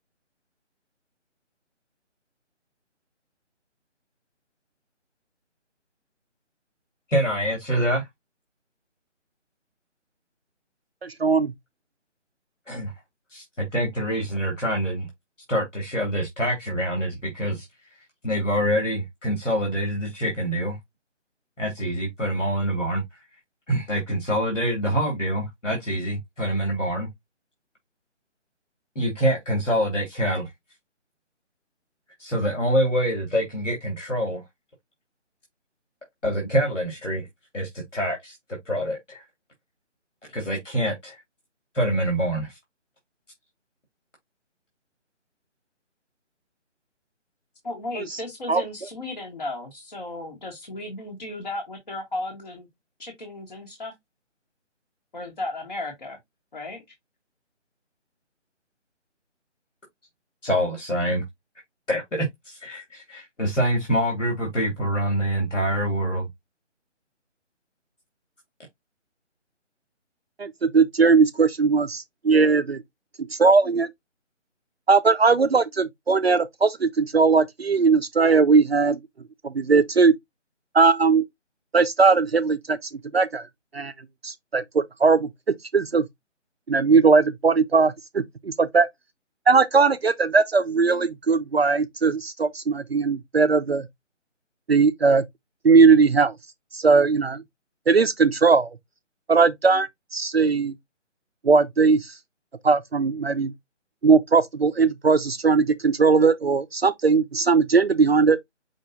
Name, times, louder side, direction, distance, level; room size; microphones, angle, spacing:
voice 1, 7.1-8.0 12.7-12.9 13.3-15.1 15.5-17.7 18.2-20.8 21.6-23.0 23.7-27.1 29.0-30.5 32.2-34.4 36.2-37.2 37.5-38.3 38.7-39.2 40.3-41.2 41.7-42.6 60.4-61.2 61.9-66.3, equal, 80° left, 2.4 m, -25 dB
voice 2, 11.0-11.5 48.0-48.1 48.5-48.6 70.4-72.8 73.3-73.9 74.9-79.0 79.4-80.1 80.7-81.3 81.7-83.5 83.7-83.9 84.2-85.3 85.7-86.1 86.7-88.9 89.5-93.9 94.7-95.2 95.6-96.3 96.7-97.4 97.9-98.7 99.3-100.7 101.4-102.1 102.6-103.5 104.0-108.4, right 4 dB, 55° right, 0.5 m, -19 dB
voice 3, 47.6-52.7 53.0-53.9 55.1-56.2 56.5-56.8, left 2 dB, 40° left, 1.3 m, -35 dB
5.4 x 3.4 x 2.6 m
figure-of-eight pair, 150°, 37 cm